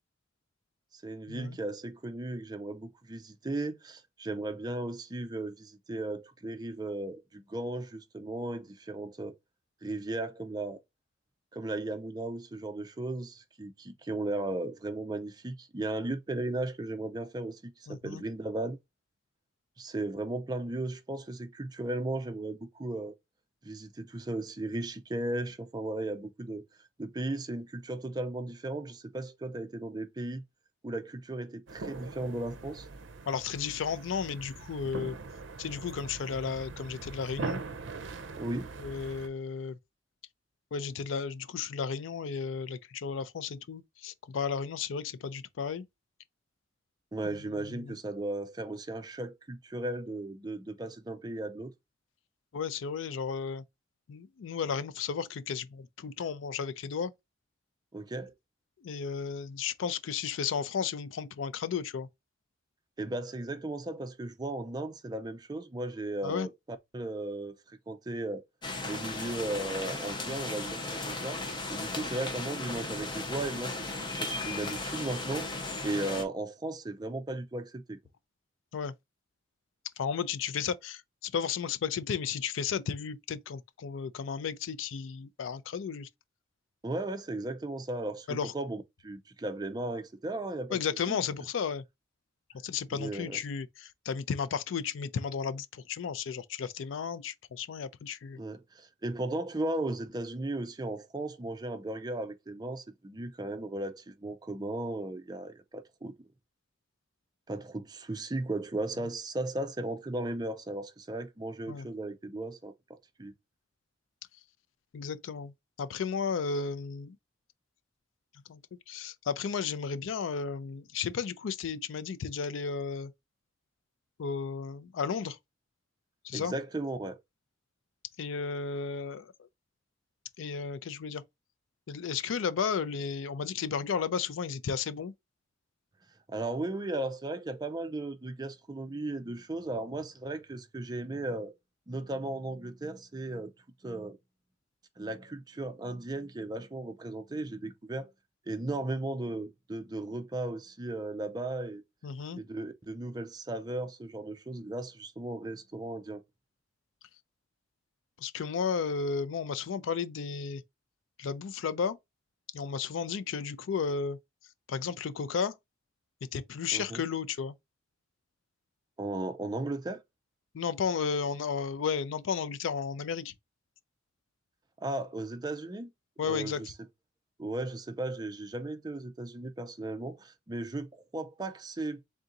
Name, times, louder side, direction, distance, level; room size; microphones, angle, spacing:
voice 1, 0.9-9.4 9.8-10.8 11.5-18.8 19.8-23.1 23.6-26.6 27.0-30.4 30.8-32.9 38.4-38.7 47.1-51.7 57.9-58.3 63.0-68.4 68.8-78.0 86.8-90.8 91.1-91.2 92.9-93.4 98.4-106.1 107.5-113.3 126.3-127.2 136.3-141.5 141.9-143.5 143.8-144.2 145.0-148.1 148.5-151.8 152.3-156.2 166.7-167.0 169.0-170.0 174.8-175.9 176.2-176.7 177.4-182.0, right 2 dB, 20° right, 0.4 m, -36 dB
voice 2, 17.9-18.2 33.3-35.2 35.6-37.6 38.8-39.8 40.7-45.8 47.7-47.9 52.5-53.6 54.1-57.1 58.8-62.1 66.2-66.5 78.7-78.9 80.0-86.1 88.3-88.5 90.7-91.8 92.6-98.4 111.7-111.9 114.9-115.5 115.8-117.2 118.5-118.6 118.9-123.1 124.2-125.4 126.2-126.5 128.2-129.3 130.4-131.2 131.9-135.1 152.0-152.4 158.2-160.6 161.2-162.0 162.5-164.2 164.7-165.5 166.3-167.5 170.5-173.3 176.2-176.6, left 6 dB, 85° left, 0.4 m, -33 dB
sound 1, 31.7-39.3, right 4 dB, 75° right, 0.5 m, -41 dB
sound 2, 68.6-76.2, left 2 dB, 25° left, 0.6 m, -36 dB
3.6 x 2.7 x 3.7 m
head